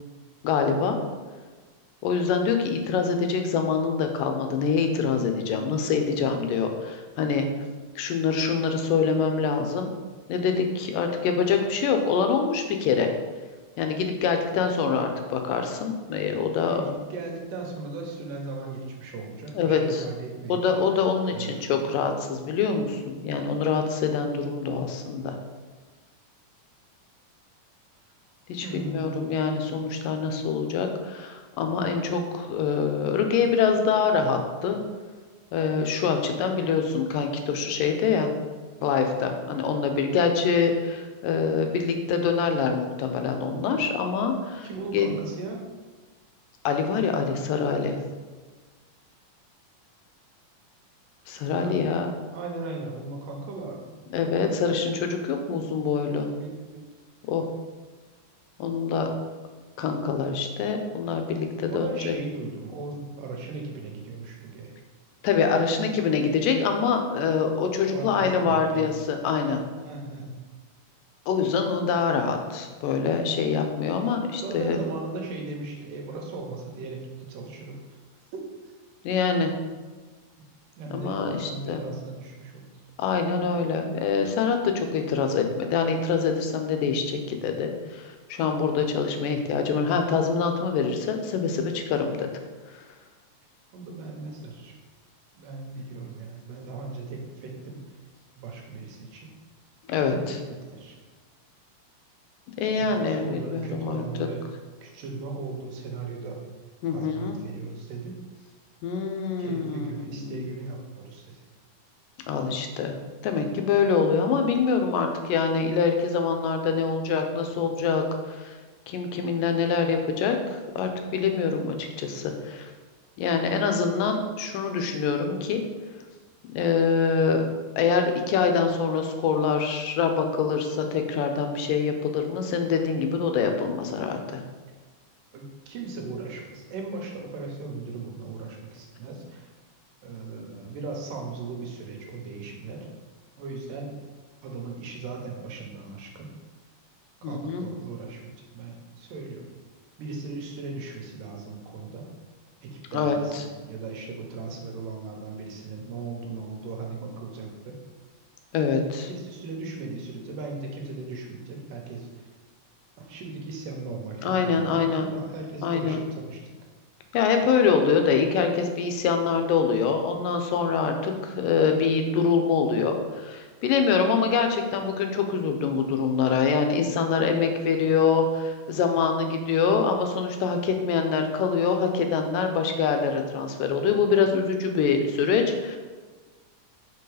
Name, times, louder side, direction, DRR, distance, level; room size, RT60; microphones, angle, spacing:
voice 1, 0.4-1.0 2.0-7.5 8.0-9.9 10.3-13.1 13.8-16.8 19.5-20.0 20.5-25.4 28.5-34.8 35.5-38.3 38.8-45.1 46.7-48.0 51.3-52.1 54.1-56.3 57.2-57.5 58.6-59.1 59.8-62.2 65.2-69.6 71.3-74.8 79.0-79.5 80.9-81.8 83.0-92.3 99.9-100.4 102.6-104.3 106.8-107.4 108.8-110.4 112.3-113.0 113.2-118.6 118.9-122.7 123.2-125.6 126.6-127.5 127.8-134.4 147.2-147.7 152.9-153.4 158.5-159.1 164.2-165.1 165.6-166.0 167.1-185.8, left 6 dB, 90° left, 5 dB, 2.4 m, -25 dB
voice 2, 16.7-20.7 21.3-21.7 28.6-29.3 44.6-45.6 51.5-51.8 52.3-53.9 55.4-55.8 56.4-56.9 61.7-64.7 67.9-68.9 69.8-70.3 74.4-77.8 78.3-78.7 80.8-82.7 93.7-94.8 95.3-97.8 98.4-99.3 100.1-101.0 102.8-104.4 104.8-106.4 106.9-108.2 109.4-111.4 135.3-139.5 140.0-142.9 143.4-144.0 144.4-146.3 147.2-149.5 150.0-152.1 152.6-157.8 159.1-162.1 163.0-166.5, right 3 dB, 85° right, 1 dB, 2.7 m, -37 dB
5.6 x 4.7 x 4.9 m, 1.4 s
omnidirectional pair, 3.8 m